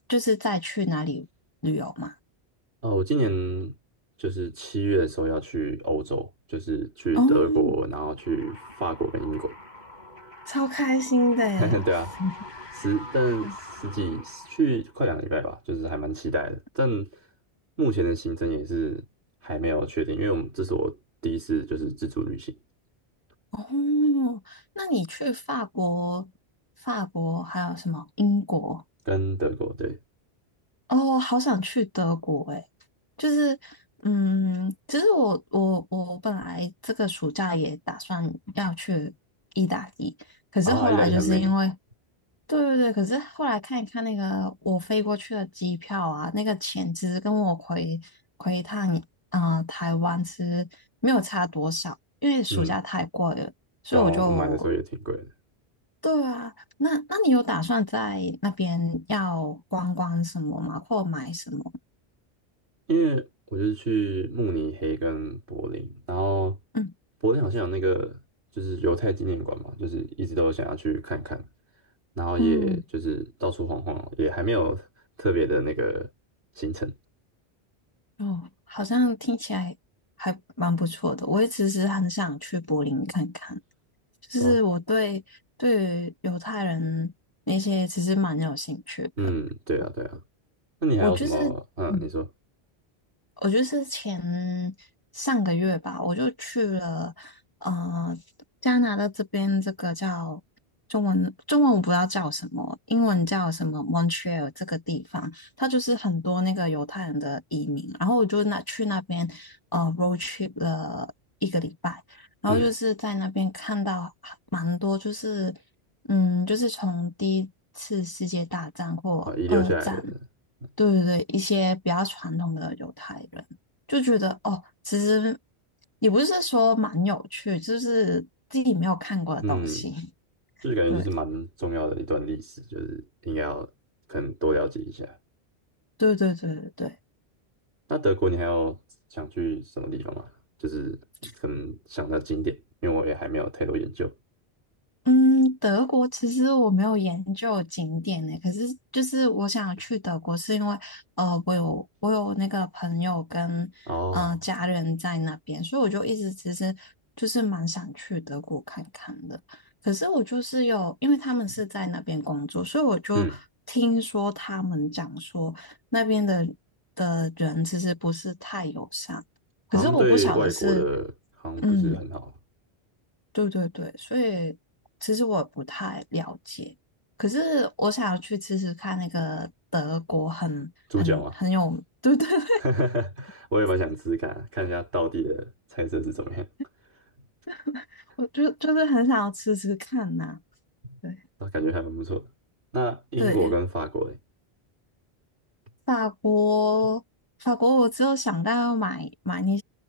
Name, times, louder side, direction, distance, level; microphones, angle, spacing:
voice 1, 0.1-1.3 1.6-2.1 7.1-7.7 10.5-11.8 12.2-12.3 13.4-13.5 23.5-26.3 26.8-28.8 30.9-32.6 33.2-33.8 34.0-39.1 39.5-40.1 40.5-41.7 42.5-48.1 48.4-49.0 49.3-50.7 51.0-52.0 52.2-53.5 53.8-54.7 56.0-56.5 56.8-61.7 66.7-66.9 72.4-72.8 78.2-79.7 80.2-83.6 84.3-85.2 85.6-87.1 87.5-89.1 91.0-91.5 91.9-92.1 93.4-94.7 95.1-97.3 97.6-98.2 98.6-100.4 100.9-111.1 111.4-115.6 116.1-117.5 117.7-120.1 120.8-123.4 123.9-125.4 126.0-130.1 130.9-131.0 136.0-136.9 141.2-141.3 145.0-153.7 154.1-156.9 157.2-159.6 159.8-163.4 163.7-166.6 167.0-169.2 169.7-170.8 171.6-172.0 173.3-174.6 175.0-176.7 177.2-180.7 181.0-182.6 187.5-190.4 191.0-191.2 193.2-193.5 195.9-197.0 197.4-199.6, left 1 dB, 20° left, 1.4 m, -25 dB
voice 2, 2.8-3.7 4.2-9.6 11.6-12.1 12.7-17.1 17.8-19.0 19.4-21.0 21.2-22.6 29.1-30.0 40.7-41.5 52.5-52.8 53.9-55.3 62.9-66.6 67.2-68.2 68.5-71.5 72.2-74.9 75.2-76.1 76.5-77.0 84.4-84.6 89.2-90.2 90.8-92.3 112.5-112.7 119.2-120.2 120.6-120.7 129.4-129.9 130.6-133.7 134.1-135.2 137.9-138.8 139.1-140.3 140.6-144.1 153.9-154.4 163.1-163.4 169.7-171.1 171.4-172.2 180.9-181.3 182.6-186.5 190.9-191.0 191.4-192.3 192.7-194.2, right 2 dB, 90° right, 4.5 m, -27 dB
sound 1, 8.2-14.9, left 2 dB, 45° left, 5.1 m, -43 dB
omnidirectional pair, 1.1 m